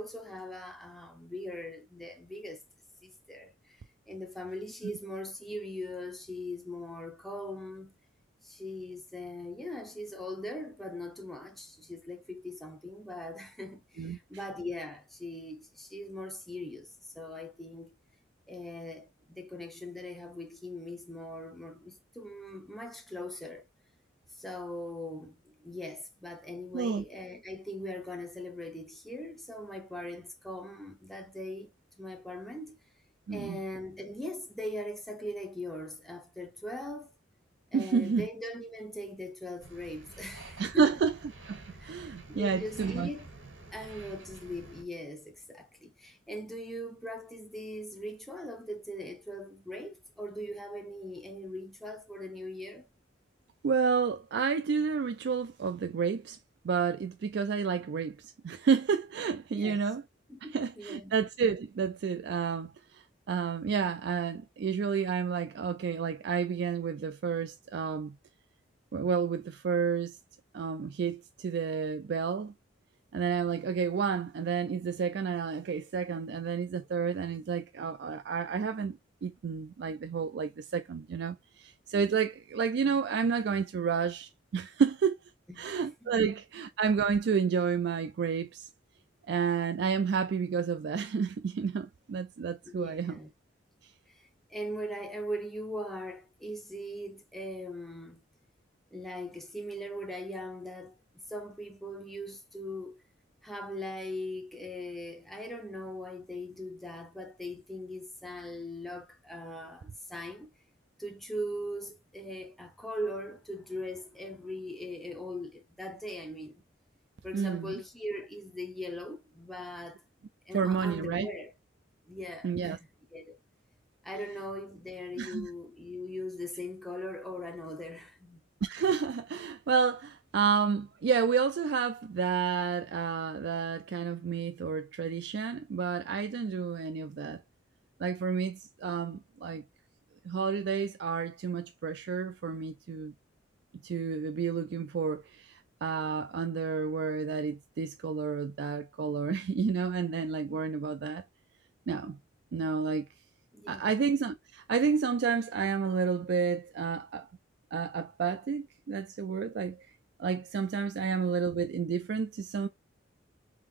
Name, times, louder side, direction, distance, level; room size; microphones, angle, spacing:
voice 1, 0.0-2.6 3.0-8.0 8.4-18.0 18.5-23.7 24.3-32.8 33.3-37.1 37.7-40.9 41.8-43.3 43.7-52.9 59.5-59.8 60.3-61.1 85.5-86.3 92.7-93.3 94.1-98.2 98.9-101.0 101.3-103.0 103.4-110.5 111.0-116.6 117.2-120.0 120.5-121.5 122.1-123.4 124.0-128.4 150.5-150.6 153.5-153.9 160.9-161.2, left 1 dB, ahead, 0.5 m, -40 dB
voice 2, 26.7-27.0 33.3-33.6 37.7-38.3 40.6-41.2 41.5-43.1 53.6-56.4 56.6-60.0 60.5-68.1 68.9-70.2 70.5-72.5 73.1-85.2 85.6-88.7 89.3-93.2 117.3-117.7 120.5-121.3 122.4-122.8 125.2-125.5 128.6-137.4 138.0-139.6 140.2-143.1 143.8-151.2 151.9-152.2 152.5-153.1 153.7-157.3 157.7-159.9 160.2-162.7, right 6 dB, 60° right, 0.3 m, -30 dB
sound 1, 39.6-44.8, right 2 dB, 85° right, 1.7 m, -49 dB
3.7 x 2.9 x 3.0 m
head